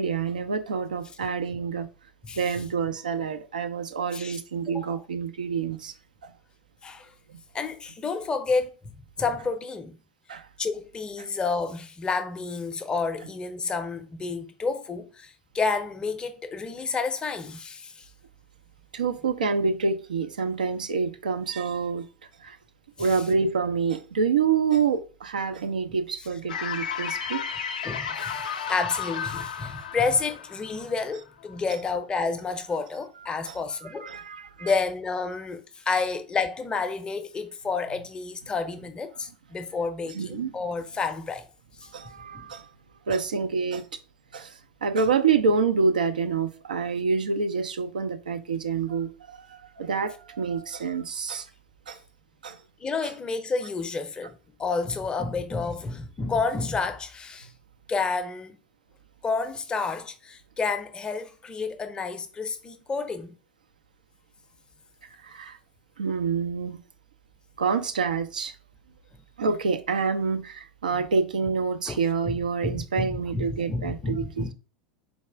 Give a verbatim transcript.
Yeah, I never thought of adding uh, them to a salad. I was always thinking of ingredients. And don't forget some protein. Chickpeas, uh, black beans, or even some baked tofu can make it really satisfying. Tofu can be tricky. Sometimes it comes out rubbery for me. Do you have any tips for getting it crispy? Absolutely. Press it really well to get out as much water as possible. Then um, I like to marinate it for at least thirty minutes before baking or fan frying. Pressing it. I probably don't do that enough. I usually just open the package and go. That makes sense. You know, it makes a huge difference. Also, a bit of cornstarch can cornstarch can help create a nice crispy coating. Hmm. Cornstarch. Okay, I'm uh, taking notes here. You are inspiring me to get back to the kitchen.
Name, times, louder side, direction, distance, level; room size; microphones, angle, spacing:
voice 1, 0.0-1.9 2.3-5.9 6.2-6.3 7.3-7.4 10.3-10.5 11.2-11.3 18.9-22.0 22.4-22.6 23.0-27.4 33.2-34.7 40.1-40.5 41.9-42.7 43.1-43.9 44.3-51.5 51.9-52.0 52.4-52.6 65.2-65.6 66.0-66.8 67.6-68.5 69.4-74.5, right 5 dB, 75° right, 0.4 m, -27 dB
voice 2, 4.7-5.0 6.8-7.1 7.5-10.0 10.6-18.1 23.0-23.2 27.8-34.0 34.6-41.5 41.8-41.9 42.3-42.5 52.8-57.5 57.9-58.6 59.2-63.3 71.9-72.0 72.2-74.5, left 4 dB, 20° left, 0.5 m, -30 dB
sound 1, 26.5-31.5, left 7 dB, 70° left, 0.5 m, -33 dB
4.1 x 2.3 x 3.3 m
figure-of-eight pair, 85°, 4 cm